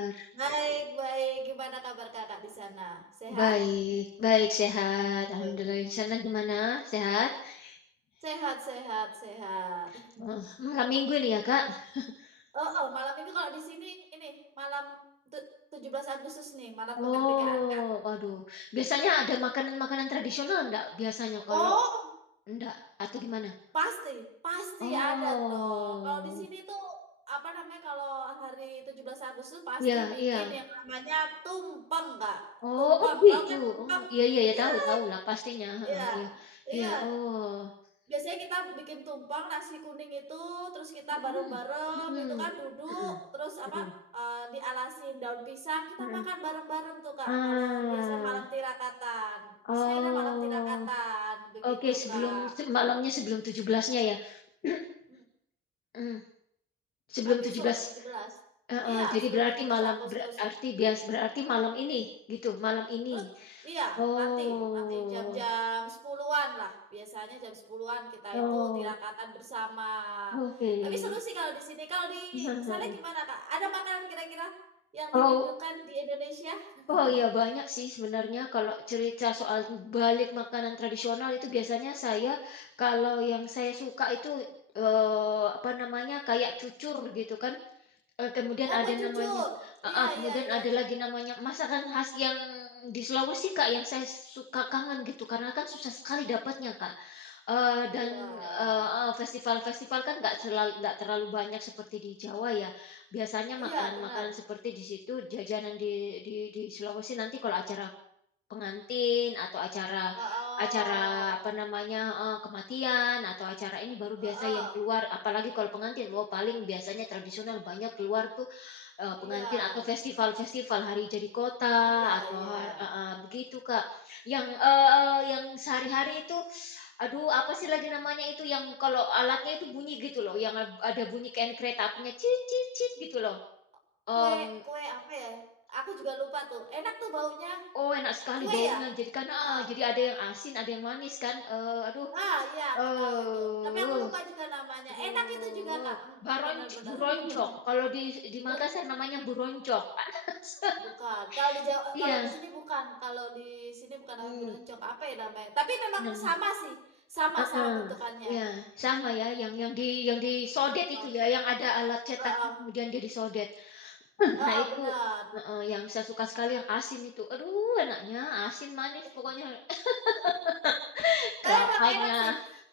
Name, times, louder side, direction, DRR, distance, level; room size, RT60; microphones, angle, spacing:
voice 1, 0.3-3.5 5.4-5.5 8.2-10.1 12.5-15.0 15.3-15.4 15.7-17.8 21.5-22.1 23.7-26.9 27.3-32.4 32.8-33.4 33.9-34.0 34.5-35.0 35.8-36.4 36.7-37.2 38.1-43.9 44.1-52.5 57.3-58.3 58.8-60.4 63.1-63.2 63.6-70.4 70.8-74.5 74.9-76.8 88.7-90.9 97.9-98.8 103.6-104.3 110.1-111.3 114.2-114.8 119.2-119.8 121.8-122.9 134.2-135.4 135.7-137.6 138.4-138.9 139.4-139.7 142.1-147.5 148.4-148.7 151.0-156.8 157.1-158.7 160.9-161.1 162.2-162.5 164.4-165.3 171.4-172.3, right 3 dB, 35° right, 5 dB, 6.7 m, -35 dB
voice 2, 3.3-7.8 9.9-12.4 17.0-21.8 22.5-22.9 23.1-23.5 24.8-26.4 29.8-30.5 32.6-37.7 41.3-41.6 42.1-42.5 43.0-43.2 43.7-43.9 46.0-46.2 47.2-48.4 49.7-50.9 51.6-54.8 55.9-56.2 57.1-57.8 58.7-63.7 64.0-65.4 68.3-68.9 70.3-71.2 72.3-72.9 75.1-75.4 76.9-84.4 84.7-87.6 88.2-89.4 89.9-107.9 108.5-133.4 134.1-134.6 137.7-142.1 142.8-144.1 145.0-145.9 146.2-150.7 151.3-151.6 151.9-152.4 154.2-154.6 156.0-156.2 157.4-157.9 158.2-162.3 162.6-164.9 165.3-172.3, left 8 dB, 55° left, 2 dB, 2.6 m, -31 dB
26.5 x 15.5 x 6.5 m, 0.71 s
cardioid pair, 150°, 18 cm